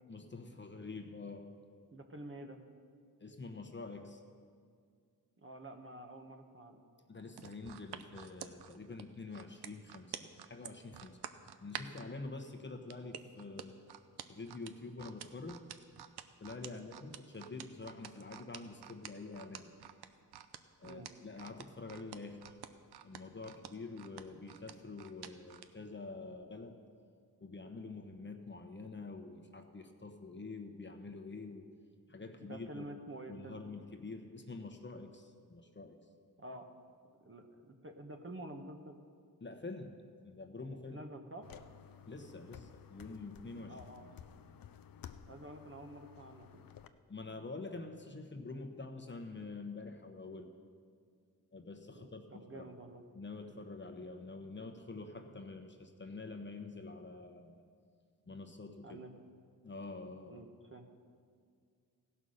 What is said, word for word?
مصطفى غريب، اه. ده فيلم ايه ده؟ اسمه المشروع اكس. اه لا، ما اول مره اسمع عنه. ده لسه هينزل في تقريبا اتنين وعشرين خمسة حاجة وعشرين خمسة. أنا شفت إعلانه بس كده، طلع لي في في فيديو يوتيوب وأنا بتفرج. طلع لي إعلان اتشديت بصراحة. أنا في العادي بعمل سكيب لأي إعلان. آه، اه. لا قعدت أتفرج عليه للآخر. الموضوع كبير وبيسافروا كذا بلد وبيعملوا مهمات معينة ومش عارف بيخطفوا إيه وبيعملوا إيه، وحاجات ده فيلم كبيرة. اسمه ايه الفيلم؟ والهرم الكبير اسمه المشروع إكس. المشروع إكس. اه. الف- ده فيلم ولا مسلسل؟ لا فيلم. ده برومو فيلم. نزل صح؟ لسه لسه يوم اه اتنين وعشرين. اه. عايز اقول لك انا اول مره اسمع عنه. ما انا بقول لك، انا لسه شايف البرومو بتاعه مثلا من امبارح او اول. بس خطرت طب جامد بصراحه. والله. ناوي اتفرج عليه، او ناوي ناوي ادخله حتى، م- مش هستناه لما ينزل على منصات على وكده. النت. اه. أمم، فاهم.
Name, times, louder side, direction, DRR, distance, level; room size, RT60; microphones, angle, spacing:
voice 1, 0.1-1.6 3.2-4.2 7.1-11.2 11.6-13.8 14.3-15.7 16.4-19.7 20.8-22.6 23.0-26.8 27.4-31.7 32.1-32.8 33.3-36.1 39.4-41.0 42.1-44.1 47.1-50.6 51.5-52.7 53.1-57.6 58.3-59.0 59.6-60.4, left 3 dB, 30° left, 4 dB, 1.0 m, -47 dB
voice 2, 1.9-2.6 5.4-6.8 16.6-16.8 20.8-21.1 32.4-33.6 36.4-36.7 37.2-39.0 40.9-41.5 43.7-44.0 45.3-46.6 51.9-53.0 58.8-59.1 60.3-60.8, right 1 dB, 30° right, 5 dB, 1.1 m, -49 dB
sound 1, 7.3-12.1 12.9-25.7 26.1-26.3, right 10 dB, 85° right, 0.6 m, -48 dB
sound 2, 41.4-46.9, left 9 dB, 60° left, 0.6 m, -54 dB
16.0 x 5.6 x 6.5 m, 2.1 s
cardioid pair, 60°, 39 cm